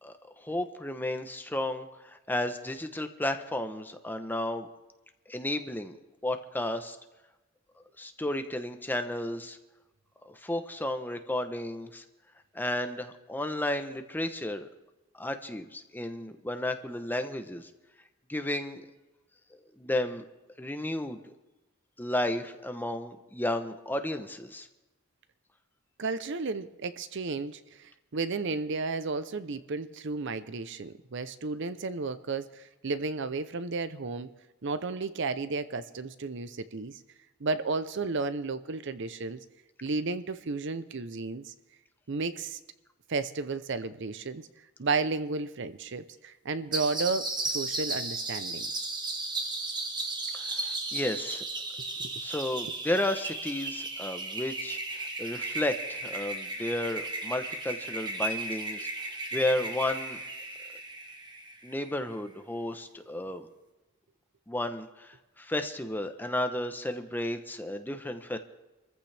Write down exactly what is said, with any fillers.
uh, hope remains strong as digital platforms are now enabling podcast, storytelling channels, uh, folk song recordings, and online literature archives in vernacular languages, giving them renewed life among young audiences. Cultural in- exchange within India has also deepened through migration, where students and workers living away from their home not only carry their customs to new cities, but also learn local traditions, leading to fusion cuisines, mixed festival celebrations, bilingual friendships, and broader social understandings. Yes, so there are cities uh, which reflect uh, their multicultural bindings, where one neighborhood hosts uh, one festival, another celebrates a different festival,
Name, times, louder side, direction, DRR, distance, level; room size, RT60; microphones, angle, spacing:
voice 1, 0.0-4.7 5.3-6.0 6.2-7.0 8.0-9.6 10.2-12.0 12.5-14.7 15.1-17.7 18.3-18.9 19.8-20.2 20.6-21.2 22.0-24.7 50.3-51.4 52.2-58.9 59.3-60.2 61.6-63.5 64.5-68.4, left 1 dB, 10° left, 7 dB, 0.8 m, -33 dB
voice 2, 26.0-34.3 34.6-37.0 37.4-39.4 39.8-41.5 42.1-42.6 43.1-44.5 44.8-48.7 51.8-52.1, right 3 dB, 60° right, 13 dB, 0.7 m, -33 dB
sound 1, 46.7-61.9, right 2 dB, 20° right, 1.5 m, -35 dB
25.0 x 14.5 x 3.4 m, 1.0 s
head